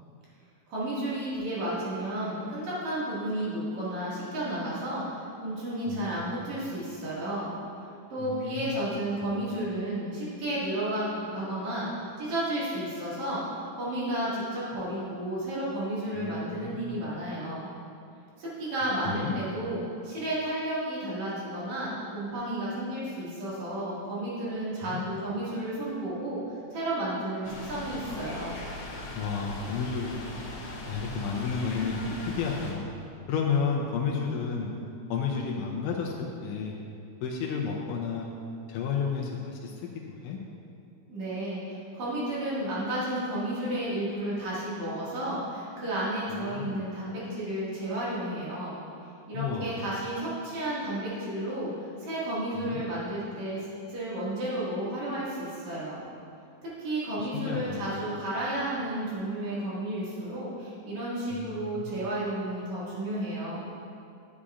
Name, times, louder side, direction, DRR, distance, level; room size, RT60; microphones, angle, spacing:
voice 1, 0.7-7.5 8.1-17.7 18.4-26.4 26.7-28.6 41.1-48.8 49.3-53.6 53.9-56.0 56.8-63.6, right 1 dB, 65° right, -9 dB, 3.4 m, -32 dB
voice 2, 5.9-6.2 8.2-8.8 9.4-9.5 16.1-17.1 19.1-19.4 24.8-25.1 29.1-30.2 30.9-32.9 33.3-34.7 35.1-36.7 37.2-38.3 38.7-39.7 40.1-40.4 46.4-46.8 49.3-49.7 52.6-52.8 57.2-58.0 61.3-62.1, left 5 dB, 90° left, -1 dB, 2.2 m, -32 dB
sound 1, 27.4-32.7, left 2 dB, 65° left, 1.4 m, -40 dB
9.8 x 8.4 x 2.5 m, 2.5 s
omnidirectional pair, 3.6 m